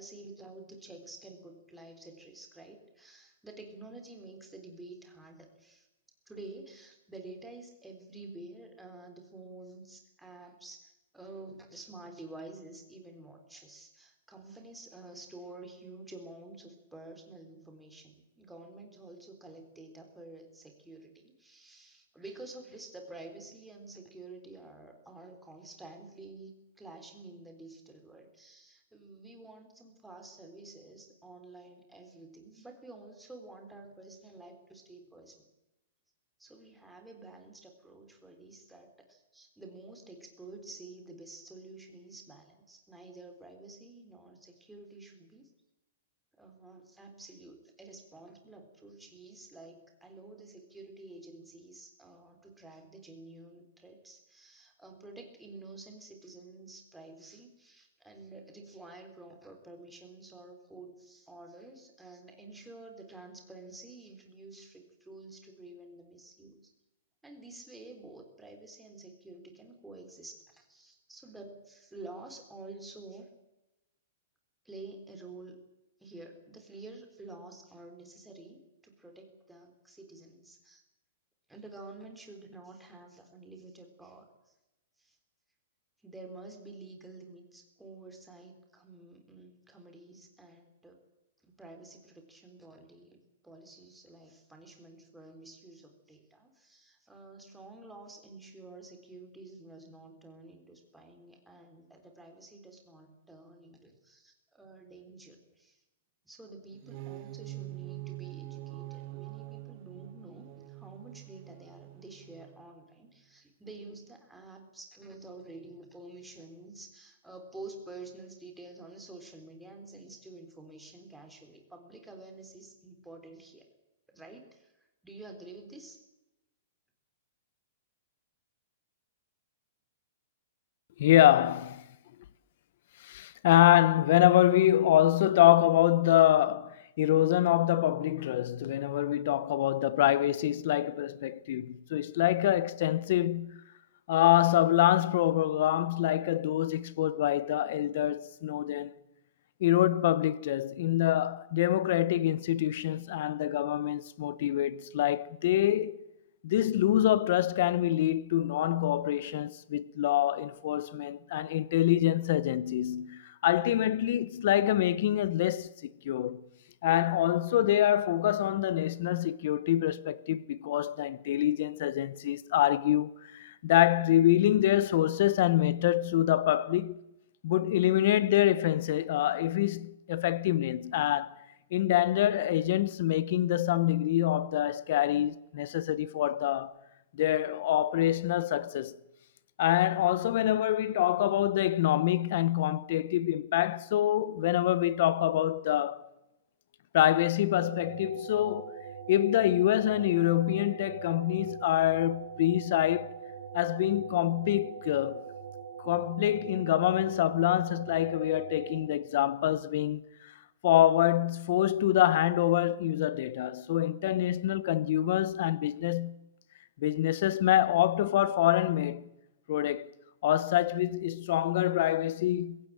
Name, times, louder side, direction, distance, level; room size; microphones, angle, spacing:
voice 1, 0.0-5.9 6.3-35.5 36.4-45.5 46.4-66.7 67.2-73.3 74.7-75.6 76.0-80.8 81.5-84.5 85.0-85.2 86.0-91.0 91.4-105.8 106.3-123.7 124.1-126.0, right 2 dB, 5° right, 3.6 m, -50 dB
sound 1, 106.7-112.7, right 18 dB, 35° right, 1.1 m, -44 dB
voice 2, 131.0-131.9 133.0-143.6 144.1-148.9 149.6-155.9 156.4-166.5 166.8-177.0 177.4-181.3 181.7-186.7 187.1-188.9 189.6-196.1 196.9-198.7 199.1-203.1 203.5-205.2 205.8-210.3 210.6-216.1 216.8-219.0 219.5-219.9 220.2-222.6, left 13 dB, 50° left, 0.8 m, -26 dB
sound 2, 197.6-208.8, right 7 dB, 65° right, 2.5 m, -43 dB
21.0 x 16.5 x 9.1 m
hypercardioid pair, 165°, 0 cm